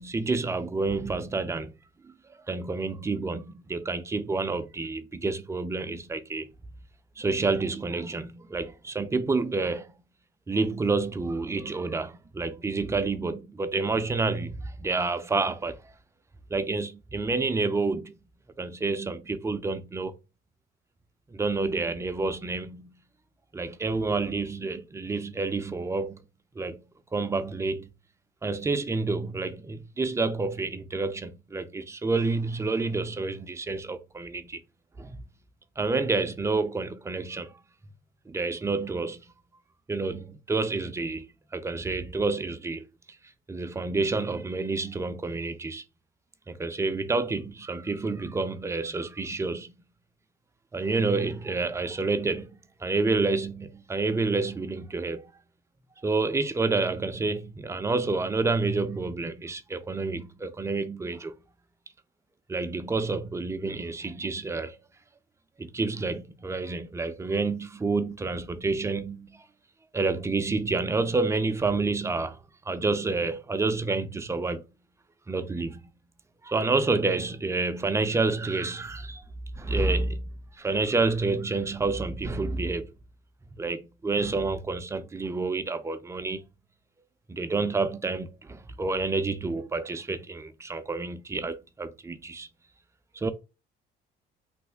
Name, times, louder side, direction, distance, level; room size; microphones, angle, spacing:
voice 1, 0.0-1.7 2.0-2.1 2.5-6.5 7.2-9.9 10.5-15.8 16.5-18.2 18.6-20.1 21.3-22.9 23.5-26.2 26.6-26.8 27.1-27.9 28.4-34.6 35.0-35.2 35.8-37.5 38.3-39.2 39.9-42.9 43.5-45.8 46.5-49.7 50.7-52.5 52.8-55.3 56.0-61.3 62.5-64.8 65.6-69.5 69.9-72.4 72.7-74.6 75.3-75.9 76.4-79.2 79.6-80.3 80.6-82.9 83.6-86.4 87.3-92.5 93.1-93.3, right 3 dB, 15° right, 0.4 m, -29 dB
3.2 x 2.4 x 3.5 m
cardioid pair, 110°, 17 cm